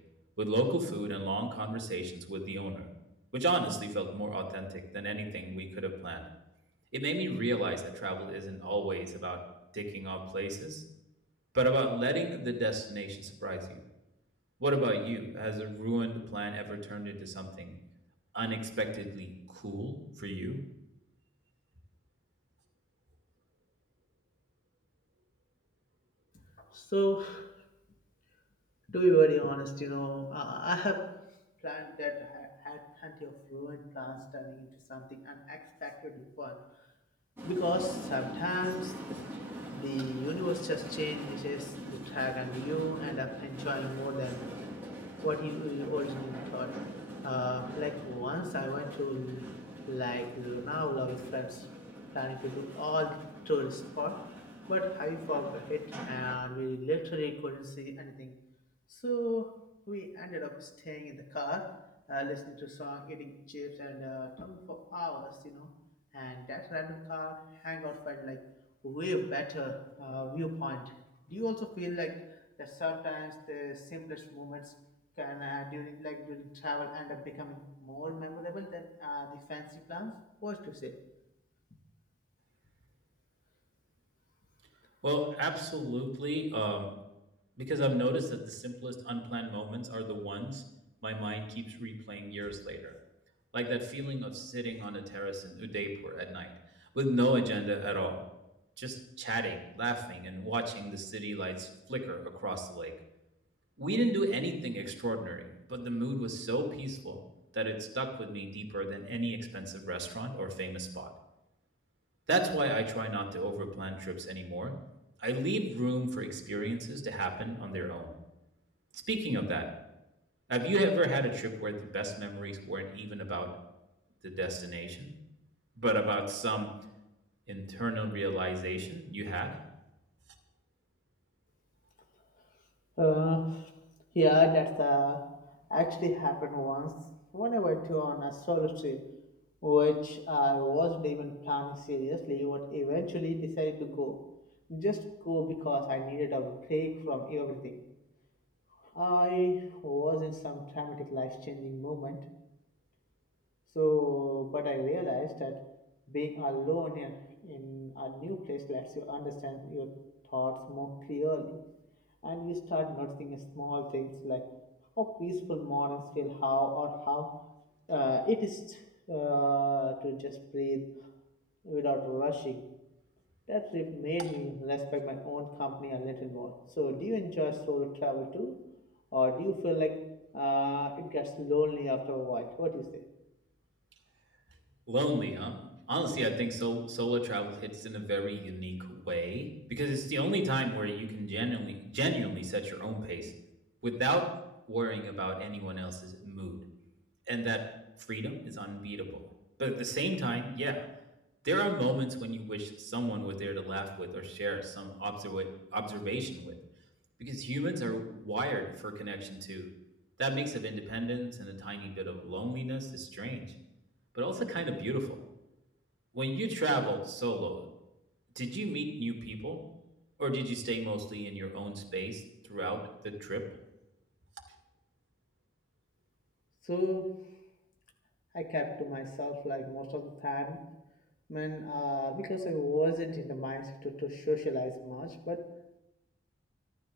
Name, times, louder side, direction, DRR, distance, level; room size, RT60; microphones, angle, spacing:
voice 1, 0.4-2.9 3.3-6.2 6.9-9.4 9.7-10.8 11.5-13.8 14.6-17.7 18.3-20.6 85.0-86.9 87.6-90.6 91.0-92.9 93.5-96.5 96.9-98.2 98.8-102.9 103.8-107.2 107.5-111.1 112.3-114.8 115.2-118.1 119.1-119.7 120.5-123.5 124.2-125.1 125.8-126.7 127.5-129.6 184.9-193.3 193.8-194.3 194.7-196.6 197.3-197.6 198.1-199.2 199.6-200.8 201.4-206.5 207.2-209.7 210.2-213.5 214.1-215.2 216.1-217.6 218.4-219.6 220.2-222.2 222.5-223.4, right 1 dB, 80° right, 3 dB, 2.4 m, -33 dB
voice 2, 26.7-27.5 28.9-31.0 31.6-36.6 37.4-38.9 39.7-44.4 45.2-46.7 47.2-49.4 49.9-51.7 52.1-53.2 53.5-54.1 54.7-55.8 56.1-58.3 59.0-59.5 59.9-61.6 62.1-65.7 66.1-67.4 67.6-68.4 68.8-70.8 71.3-72.1 72.6-74.6 75.2-79.6 79.9-80.1 80.4-80.9 133.0-133.7 134.2-135.2 135.7-136.9 137.3-139.0 139.6-144.2 144.7-147.8 148.9-152.2 153.8-155.5 156.1-157.1 157.4-159.9 160.3-161.6 162.2-164.4 165.0-167.3 167.9-168.8 169.1-170.8 171.6-172.6 173.5-178.5 179.1-179.9 180.3-183.0 226.6-227.0 228.3-230.6 231.3-235.4, left 1 dB, 45° left, 4 dB, 1.9 m, -33 dB
sound 1, 37.4-56.4, equal, 10° right, 2.7 m, -43 dB
25.0 x 12.0 x 3.8 m, 0.89 s
head